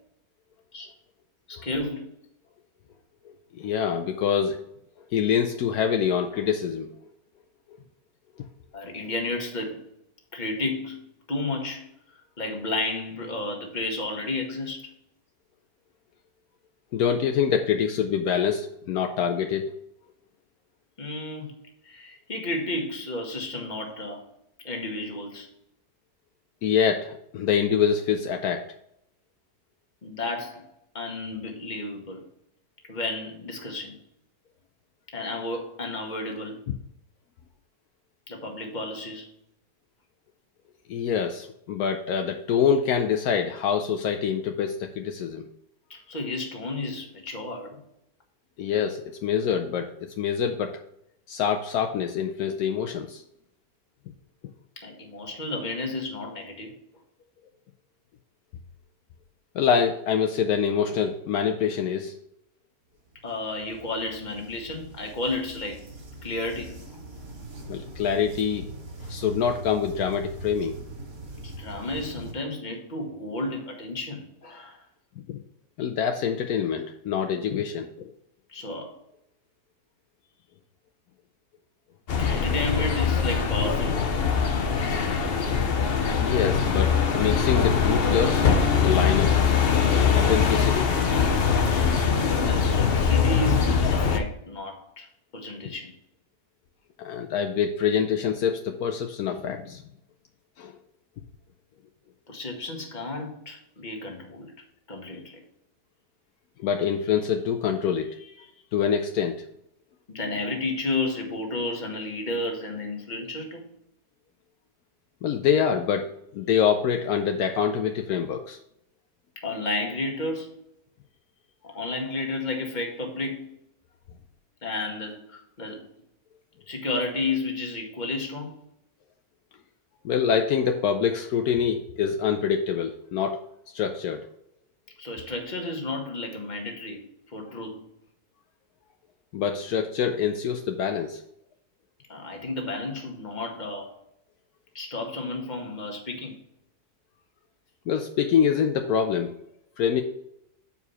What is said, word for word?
Scared? Yeah, because he leans too heavily on criticism. Our India needs the critics too much, like blind, uh, the praise already exists. Don't you think the critics should be balanced, not targeted? Mm, he critiques uh, system, not uh, individuals. Yet, the individual feels attacked. That's unbelievable when discussing and avo- unavoidable the public policies. Yes, but uh, the tone can decide how society interprets the criticism. So his tone is mature. Yes, it's measured, but it's measured, but sharp sharpness influences the emotions. And emotional awareness is not negative. Well, I, I must say that emotional manipulation is. Uh, you call it manipulation. I call it like clarity. Well, clarity should not come with dramatic framing. Drama is sometimes need to hold attention. Well, that's entertainment, not education. So entertainment is like powerful. Yes, but mixing the two blurs the line of authenticity. And so maybe is uh, like not presentation. And I believe presentation shapes the perception of facts. Perceptions can't be controlled completely. But influencers do control it to an extent. Then every teachers, reporters, and the leaders and the influencers too. Well, they are, but they operate under the accountability frameworks. Online creators, online creators like a fake public, and the, the securities which is equally strong. Well, I think the public scrutiny is unpredictable, not structured. So structure is not like a mandatory for truth. But structure ensures the balance. Uh, I think the balance should not uh, stop someone from uh, speaking. Well, speaking isn't the problem. Framing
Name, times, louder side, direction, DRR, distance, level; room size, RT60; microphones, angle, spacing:
voice 1, 1.5-2.1 8.7-9.8 10.3-11.0 11.3-11.9 12.4-14.9 21.0-21.5 21.8-24.2 24.6-25.5 30.0-30.6 30.9-32.2 32.9-34.0 35.1-36.6 38.3-39.3 45.9-47.8 54.8-56.7 63.2-65.8 66.2-66.8 71.4-74.8 78.5-78.9 82.2-84.2 92.3-95.1 95.3-95.9 102.3-104.5 104.9-105.4 110.1-113.6 119.4-120.5 121.6-123.5 124.6-125.9 126.7-128.6 135.0-137.0 137.3-137.8 142.1-143.9 144.7-146.3, left 2 dB, 30° left, 1 dB, 1.5 m, -32 dB
voice 2, 3.3-4.6 5.1-6.9 16.9-19.7 26.6-28.6 40.9-45.5 48.6-50.8 51.3-53.2 59.5-62.1 67.7-68.7 69.0-70.8 75.3-75.4 75.8-78.1 86.2-88.5 88.8-89.3 90.1-92.0 97.0-99.8 100.6-100.7 106.6-109.4 115.2-118.6 130.0-133.4 133.7-134.2 139.3-141.2 147.9-149.3 149.8-150.0, left 7 dB, 75° left, 4 dB, 1.1 m, -25 dB
sound 1, 63.1-72.3, right 1 dB, 65° right, 2.0 m, -42 dB
sound 2, 82.1-94.2, left 6 dB, 50° left, 0.8 m, -22 dB
6.9 x 4.8 x 5.5 m, 0.78 s
omnidirectional pair, 1.7 m